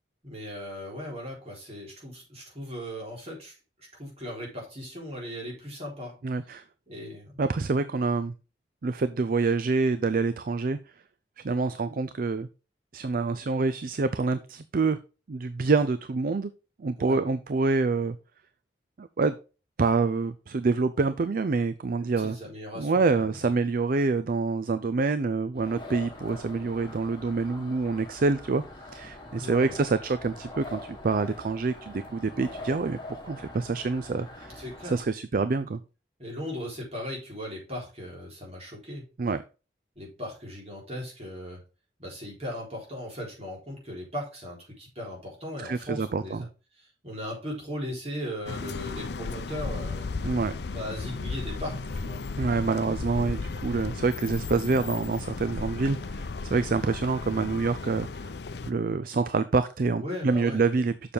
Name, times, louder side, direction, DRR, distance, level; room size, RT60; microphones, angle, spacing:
voice 1, 0.2-3.6 3.9-6.2 6.9-7.3 17.0-17.2 22.2-23.4 29.4-29.8 34.6-35.0 36.2-39.0 40.0-41.6 42.0-46.5 46.7-50.1 50.7-52.2 60.0-60.6, equal, 35° right, -2 dB, 3.7 m, -38 dB
voice 2, 6.2-6.6 7.4-8.3 8.8-10.8 11.4-12.5 12.9-15.0 15.3-16.5 16.8-18.2 19.0-19.4 19.8-22.4 22.8-34.6 34.8-35.8 39.2-39.4 45.6-46.5 50.2-50.5 52.4-58.3 58.7-61.1, right 4 dB, 50° right, 11 dB, 0.4 m, -27 dB
sound 1, 25.5-35.0, left 1 dB, 25° left, 1.6 m, -43 dB
sound 2, 48.5-58.7, left 4 dB, 65° left, 0.6 m, -35 dB
6.9 x 6.7 x 3.5 m, 0.32 s
head